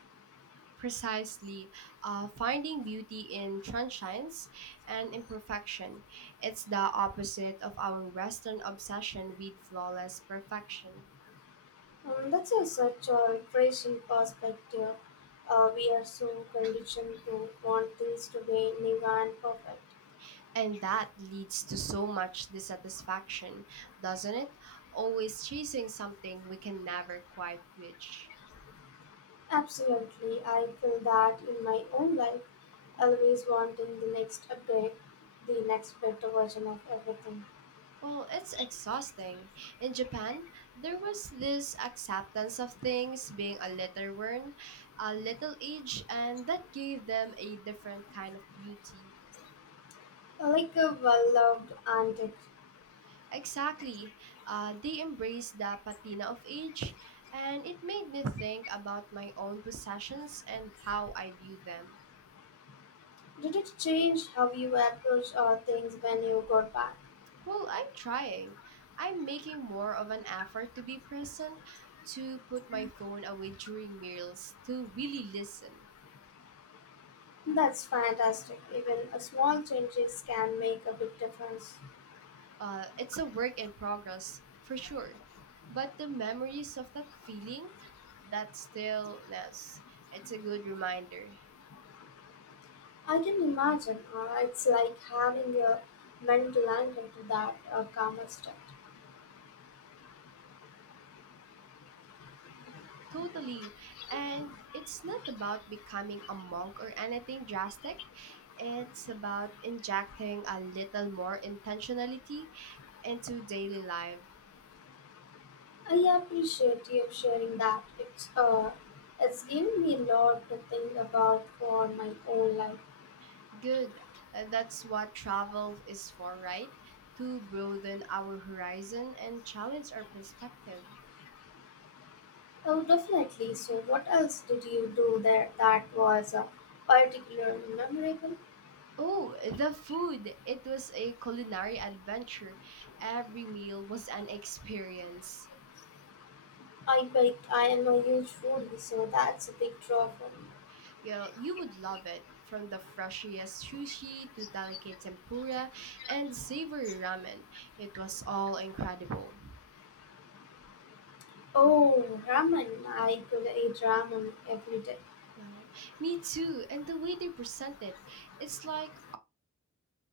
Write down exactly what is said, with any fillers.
Precisely, uh, finding beauty in transience and imperfection. It's the opposite of our Western obsession with flawless perfection. Um, that's a, such a refreshing perspective. Uh, we are so conditioned to want things to be new and perfect. And that leads to so much dissatisfaction, doesn't it? Always chasing something we can never quite reach. Absolutely, I feel that in my own life, always wanting the next update, the next better version of everything. Well, it's exhausting. In Japan, there was this acceptance of things being a little worn, a little aged, and that gave them a different kind of beauty. Like a well loved antique. Exactly. Uh, they embraced the patina of age, and it made me think about my own possessions and how I view them. Did it change how you approach uh, things when you got back? Well, I'm trying. I'm making more of an effort to be present, to put my phone away during meals, to really listen. That's fantastic. Even a small changes can make a big difference. Uh, it's a work in progress, for sure. But the memories of that feeling, that stillness, it's a good reminder. I can imagine. Uh, it's like having a mental anchor to that uh, calmer state. Totally. And it's not about becoming a monk or anything drastic. It's about injecting a little more intentionality into daily life. I appreciate you sharing that. It's uh, it's given me a lot to think about for my own life. Good. Uh, That's what travel is for, right? To broaden our horizon and challenge our perspective. Oh, definitely. So, what else did you do there that was uh, particularly memorable? Oh, the food! It was a culinary adventure. Every meal was an experience. I bet I am a huge foodie, so that's a big draw for me. You know, you would love it. From the freshest sushi to delicate tempura and savory ramen. It was all incredible. Oh, ramen! I could eat ramen every day. Uh, Me too. And the way they present it, it's like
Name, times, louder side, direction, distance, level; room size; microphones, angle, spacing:
voice 1, 0.8-11.0 16.6-16.8 20.2-28.3 38.0-49.1 53.1-61.9 67.5-75.8 82.6-84.4 84.7-85.2 85.7-87.9 88.2-91.4 103.1-112.8 113.0-114.3 123.2-130.8 139.0-145.5 150.7-152.2 152.5-159.5 165.4-169.2, right 5 dB, 70° right, 0.4 m, -38 dB
voice 2, 12.1-14.9 15.5-19.8 29.5-32.4 33.0-34.3 34.7-34.9 35.5-37.0 37.3-37.4 50.4-52.3 63.4-66.9 72.7-72.9 77.5-78.4 78.7-79.1 79.3-81.1 81.4-81.6 93.1-95.8 96.2-98.3 115.9-117.8 118.4-118.7 119.2-120.4 120.7-122.8 132.6-136.5 136.9-138.3 146.9-149.3 149.6-150.3 161.5-164.9, left 5 dB, 75° left, 0.4 m, -29 dB
2.6 x 2.3 x 2.4 m
head